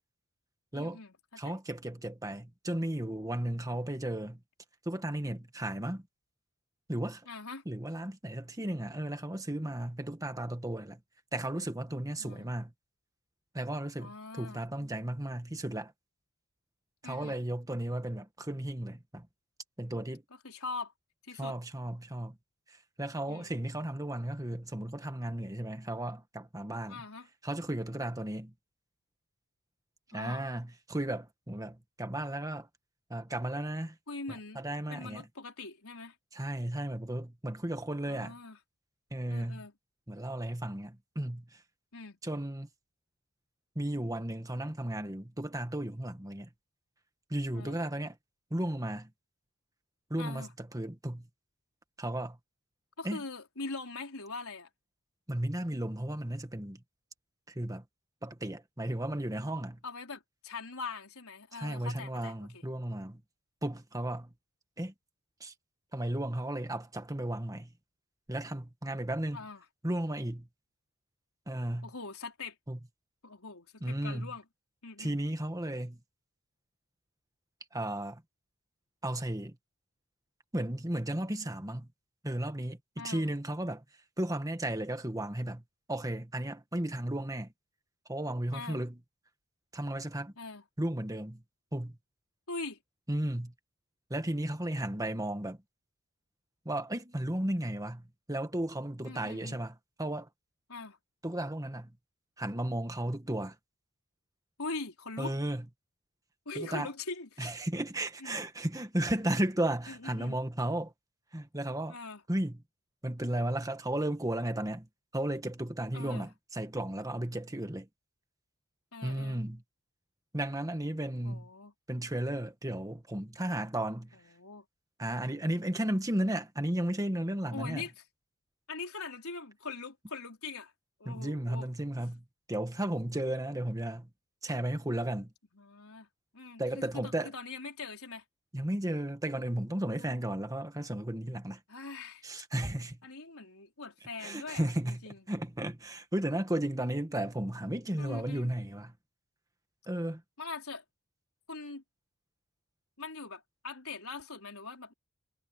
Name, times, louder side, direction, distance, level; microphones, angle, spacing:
voice 1, 0.7-1.6 7.3-7.6 12.2-12.5 14.0-14.6 17.0-17.4 20.4-20.9 21.2-21.6 23.3-23.5 26.9-27.3 30.1-30.4 34.1-34.6 34.9-36.2 38.1-38.6 39.3-39.7 41.9-42.2 47.5-47.8 50.2-50.5 53.0-54.7 59.8-62.6 69.3-69.6 71.8-72.6 73.2-74.4 74.8-75.2 83.0-83.3 88.5-88.8 90.4-90.6 92.5-92.8 99.0-99.6 100.7-101.0 104.6-105.3 106.5-107.5 108.2-108.4 109.9-110.4 111.9-112.2 115.9-116.3 118.9-119.4 121.2-121.7 124.1-124.6 127.5-127.9 128.7-130.7 131.0-131.7 135.5-136.1 136.3-138.2 140.0-140.2 141.7-142.2 143.0-145.2 148.0-148.5 150.4-150.8 151.5-151.8 153.0-154.9, left 3 dB, 80° left, 4.2 m, -42 dB
voice 2, 1.4-4.4 4.8-6.0 6.9-7.3 7.6-11.0 11.3-12.7 13.5-15.9 17.0-19.3 19.8-20.2 21.3-22.3 22.7-27.0 27.4-28.5 30.1-32.7 33.1-34.0 34.3-35.3 36.3-38.3 39.1-39.6 40.1-41.6 42.2-42.7 43.7-46.5 47.3-48.1 48.5-49.1 50.1-51.3 52.0-52.4 53.0-53.2 55.3-56.8 57.5-57.8 58.2-59.8 61.5-63.2 63.6-64.3 64.8-64.9 65.4-65.5 65.9-67.7 68.3-69.4 69.8-70.5 71.5-71.9 72.7-72.8 73.8-74.3 75.0-76.0 77.7-78.2 79.0-79.6 80.5-81.9 82.2-83.8 84.2-85.6 85.9-87.5 88.1-89.0 89.7-90.3 90.8-91.4 91.7-92.0 93.1-93.5 94.1-95.6 96.6-100.3 101.2-101.9 102.4-103.5 105.2-105.6 106.5-106.9 107.4-110.9 111.3-111.9 112.3-112.6 113.0-114.9 115.1-117.9 119.0-119.6 120.3-121.5 121.9-124.2 125.0-127.8 131.0-134.1 134.4-135.3 136.6-137.3 138.5-141.6 142.2-143.0 144.2-145.0 145.3-148.9 149.9-150.2, right 1 dB, 15° right, 1.7 m, -34 dB
head